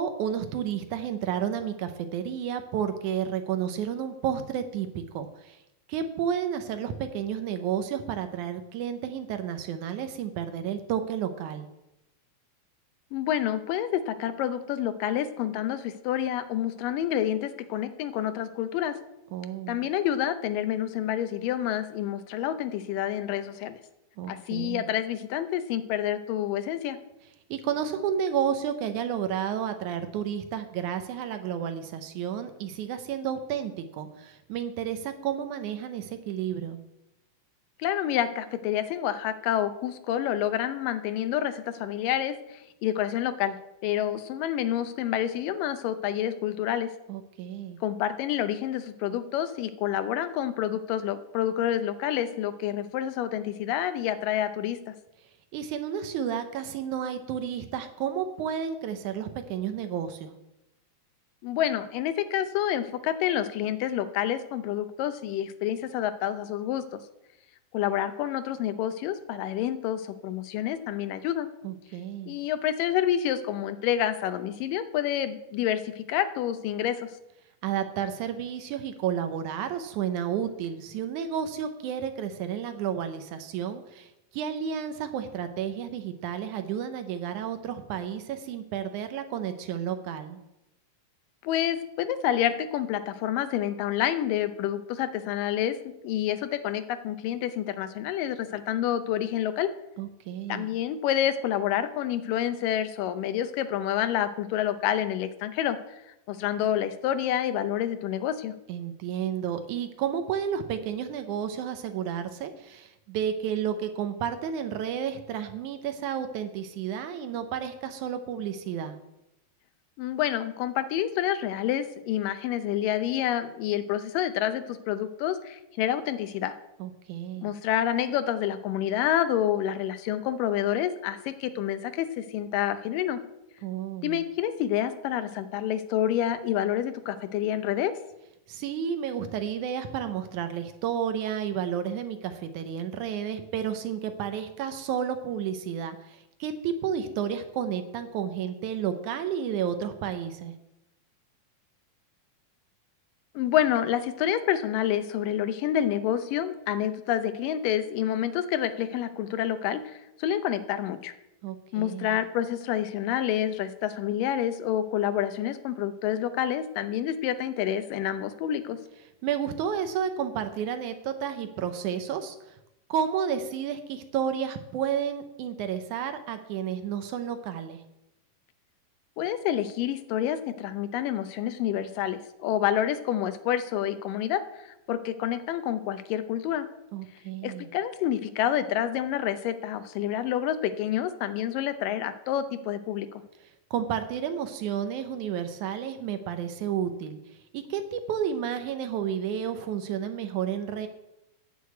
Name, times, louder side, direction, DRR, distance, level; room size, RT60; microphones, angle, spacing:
voice 1, 0.0-5.6 5.9-11.7 19.3-19.8 24.2-24.9 27.5-36.8 47.1-47.8 55.5-60.4 71.6-72.3 77.6-90.4 100.0-100.7 108.7-119.0 126.8-127.5 133.6-134.2 138.5-150.5 161.4-162.2 169.2-172.6 172.9-177.8 186.9-187.7 193.7-197.2 197.5-200.9, right 8 dB, 75° right, 8 dB, 2.0 m, -31 dB
voice 2, 13.1-19.0 19.7-23.8 24.3-27.0 37.8-42.4 42.8-43.6 43.8-46.9 47.8-54.9 61.4-66.8 67.7-71.5 72.3-77.1 91.4-95.8 96.0-99.7 100.5-105.8 106.3-108.5 120.0-126.5 127.4-133.2 134.0-137.9 153.4-161.1 161.7-168.8 179.2-186.7 187.4-193.1, left 11 dB, 85° left, 11 dB, 2.4 m, -28 dB
9.3 x 6.5 x 8.0 m, 0.89 s
omnidirectional pair, 3.8 m